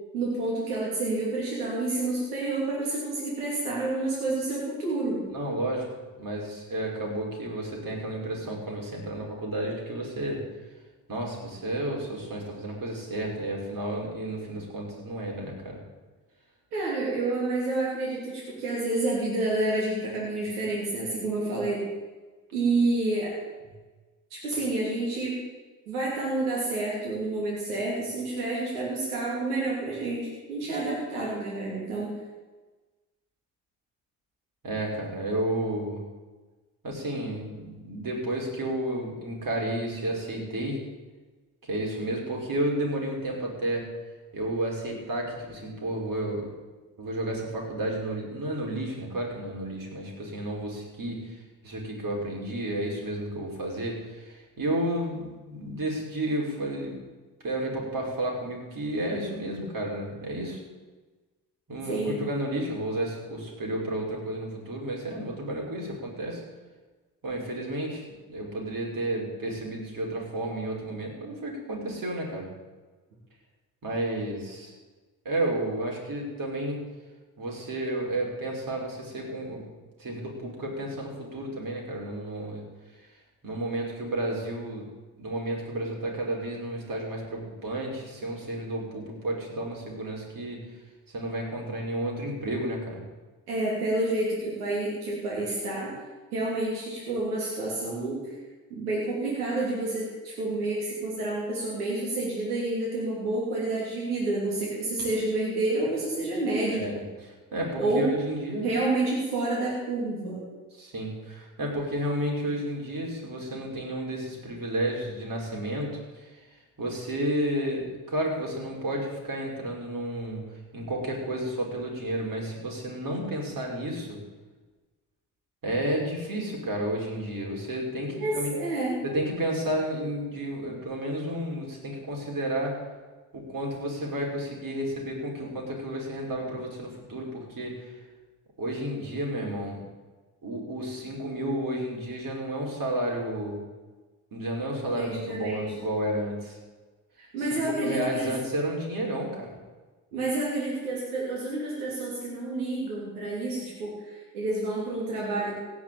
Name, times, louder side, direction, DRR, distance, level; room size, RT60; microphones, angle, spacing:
voice 1, 0.1-5.2 16.7-21.8 22.5-23.3 24.3-25.4 25.9-32.1 61.9-62.2 93.5-95.9 96.3-98.3 98.7-106.8 107.8-108.1 108.6-110.4 128.2-128.9 145.0-145.6 147.2-148.4 150.1-155.6, right 2 dB, 85° right, -5 dB, 3.0 m, -29 dB
voice 2, 5.3-5.9 6.2-10.5 11.1-15.8 34.6-36.0 36.8-40.8 41.6-43.9 44.3-46.5 47.0-57.0 57.4-60.6 61.7-66.4 67.2-72.5 73.8-74.7 75.3-76.8 77.4-79.7 80.0-82.6 83.0-83.1 83.4-84.8 85.2-90.6 91.1-93.0 106.7-107.0 107.5-108.7 110.8-120.5 120.7-124.2 125.6-128.5 129.0-132.8 133.3-138.0 138.6-139.8 140.4-143.6 144.3-146.6 147.4-149.5, right 1 dB, 50° right, -1 dB, 5.4 m, -31 dB
17.0 x 6.3 x 8.5 m, 1.3 s
hypercardioid pair, 50°, 44 cm